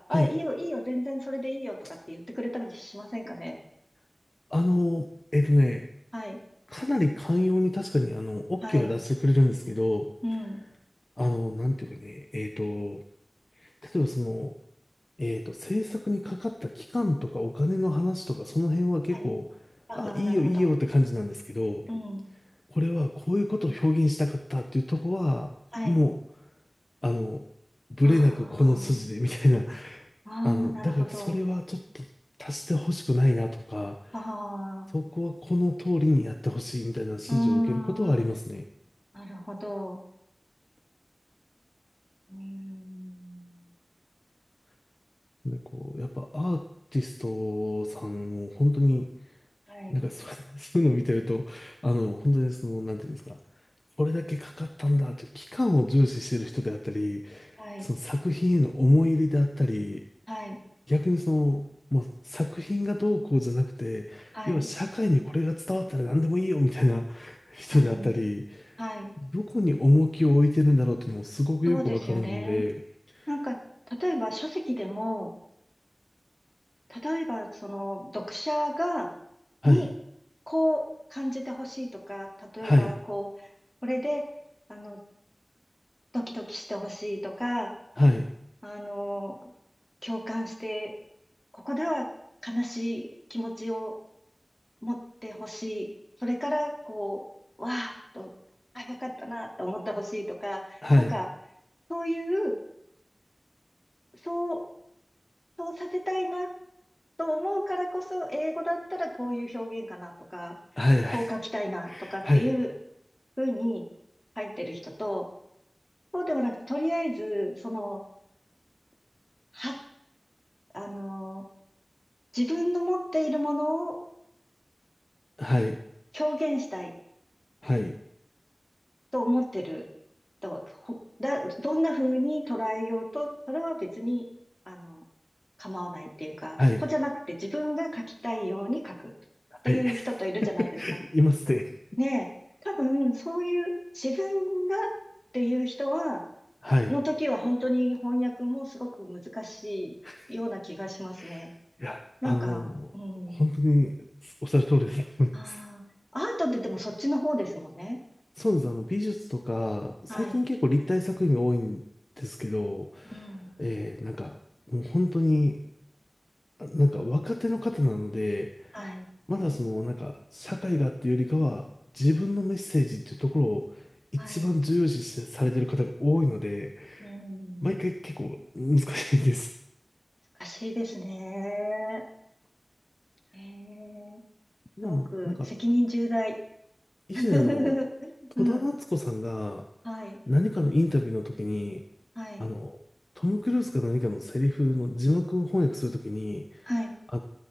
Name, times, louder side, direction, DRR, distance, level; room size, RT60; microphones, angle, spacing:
voice 1, 0.1-1.8 2.1-3.6 6.1-6.4 8.6-8.9 10.2-10.6 19.1-19.3 19.9-20.7 21.9-22.2 25.7-26.0 28.0-29.0 30.2-31.4 34.1-34.9 37.3-38.4 39.1-40.0 42.3-43.7 49.7-50.0 57.6-57.9 60.3-60.6 64.3-64.7 67.7-68.1 68.8-69.1 71.7-72.6 73.3-73.6 73.9-75.3 76.9-79.1 79.7-79.9 80.5-80.8 81.1-83.3 83.8-84.2 84.7-85.0 86.1-87.7 88.6-89.5 90.0-90.9 91.5-92.1 92.4-93.9 94.8-95.9 96.2-97.2 97.6-98.3 98.7-100.8 101.1-101.3 101.9-102.6 104.2-104.6 105.6-106.5 107.2-110.6 111.1-112.7 113.4-113.8 114.4-115.2 116.1-118.0 119.5-119.8 120.7-121.4 122.3-123.9 126.1-126.9 129.1-129.8 130.4-134.2 134.7-135.0 135.6-139.0 139.6-141.0 142.0-142.3 142.6-144.9 145.3-146.2 146.9-149.9 150.3-151.5 152.2-152.6 152.9-153.4 155.3-155.8 156.1-158.0 160.1-160.4 163.1-163.5 168.7-169.0 174.2-174.6 177.0-177.7 180.4-182.0 183.3-184.2 184.8-186.3 187.1-188.7 189.8-190.2 192.1-192.5 196.7-197.0, equal, 20° left, 0 dB, 4.8 m, -31 dB
voice 2, 4.5-5.9 6.7-10.1 11.2-13.0 13.6-14.5 15.2-19.6 19.9-21.9 22.7-25.5 25.8-26.2 27.0-27.4 27.9-30.1 30.4-32.1 32.4-34.1 34.9-38.6 45.4-46.6 46.9-49.1 49.9-53.4 54.0-60.0 60.9-61.7 61.9-68.8 69.2-72.7 73.1-73.3 79.6-79.9 82.6-82.9 88.0-88.3 100.8-101.2 110.8-111.3 111.9-112.5 125.4-125.8 127.6-127.9 136.6-136.8 139.6-140.0 140.6-141.7 146.6-146.9 150.0-150.3 151.2-151.5 151.8-152.9 153.3-153.9 154.2-155.6 158.4-161.8 162.2-163.2 163.6-164.4 164.7-165.6 166.6-168.9 169.3-177.1 177.6-179.5 184.8-185.5 187.1-187.7 188.4-189.6 190.3-191.8 192.4-192.8 193.2-196.7 197.1-197.2, left 1 dB, 55° left, 5 dB, 1.3 m, -26 dB
20.0 x 13.5 x 4.5 m, 0.76 s
wide cardioid pair, 40°, 0 cm